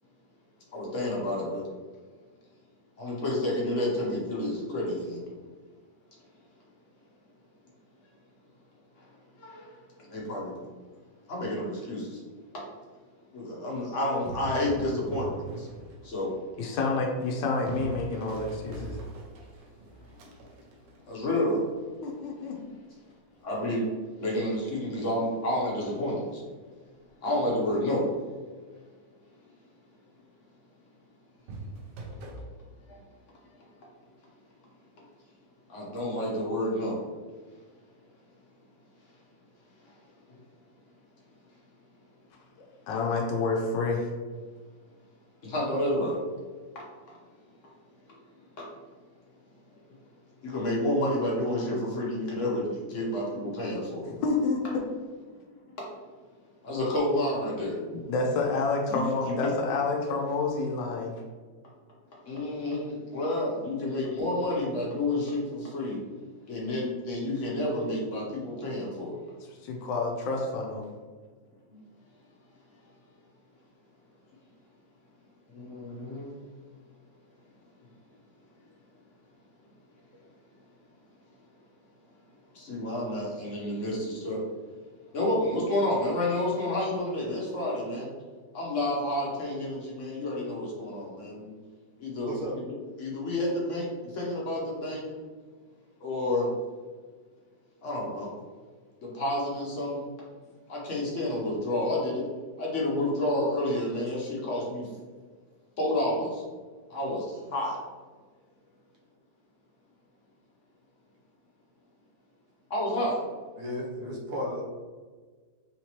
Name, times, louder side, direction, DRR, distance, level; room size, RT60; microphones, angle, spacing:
voice 1, 0.7-1.6 3.0-5.2 9.4-9.7 10.1-10.5 11.3-12.2 12.5-12.6 13.3-15.7 16.0-16.3 21.1-21.6 23.4-23.8 24.2-26.4 27.2-28.1 35.7-37.0 45.4-46.2 46.7-46.8 50.4-54.1 55.8-55.9 56.6-57.8 58.9-59.3 62.3-66.0 66.5-69.2 71.7-71.8 75.5-76.3 82.6-84.4 85.1-88.1 88.5-91.5 92.0-92.4 93.0-95.0 96.0-96.5 97.8-98.3 99.0-100.1 100.7-102.2 102.6-104.9 105.8-106.4 106.9-107.2 107.5-107.8 112.7-113.2, left 1 dB, 50° left, -4 dB, 1.1 m, -30 dB
sound 1, 14.2-16.3 16.8-21.8 23.5-23.8 31.5-32.4, right 2 dB, 85° right, 1.4 m, -41 dB
voice 2, 16.6-19.1 22.0-22.6 42.9-44.1 54.1-54.6 57.9-61.1 69.6-70.8, left 3 dB, 85° left, 0 dB, 1.3 m, -29 dB
voice 3, 92.2-92.6 113.6-114.6, equal, 65° right, -3 dB, 1.4 m, -34 dB
4.0 x 2.8 x 3.0 m, 1.5 s
omnidirectional pair, 2.0 m